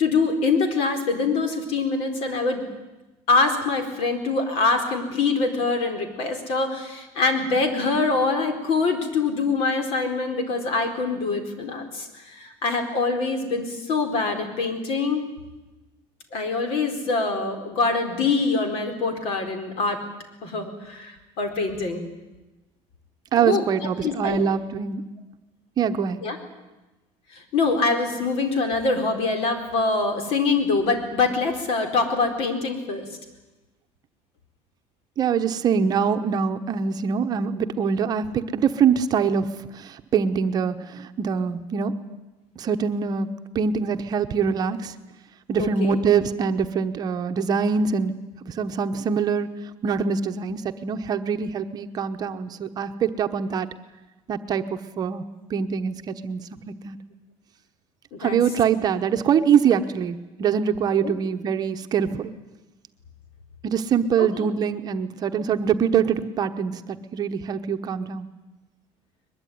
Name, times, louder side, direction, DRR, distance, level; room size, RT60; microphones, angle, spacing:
voice 1, 0.0-2.6 3.3-15.2 16.3-20.0 20.4-22.0 23.4-23.6 24.0-24.4 26.2-26.4 27.3-33.1 45.6-46.0 58.1-58.4 61.0-61.1 64.2-64.5, left 4 dB, 60° left, 7 dB, 4.5 m, -24 dB
voice 2, 23.3-25.0 25.8-26.2 35.2-39.5 39.7-41.9 42.6-43.3 43.5-44.9 45.5-48.2 48.4-49.5 49.8-53.7 54.3-55.2 55.5-57.0 58.2-62.3 63.6-68.3, right 7 dB, 35° right, 8 dB, 1.1 m, -24 dB
22.0 x 21.5 x 9.5 m, 1.1 s
cardioid pair, 155°, 11 cm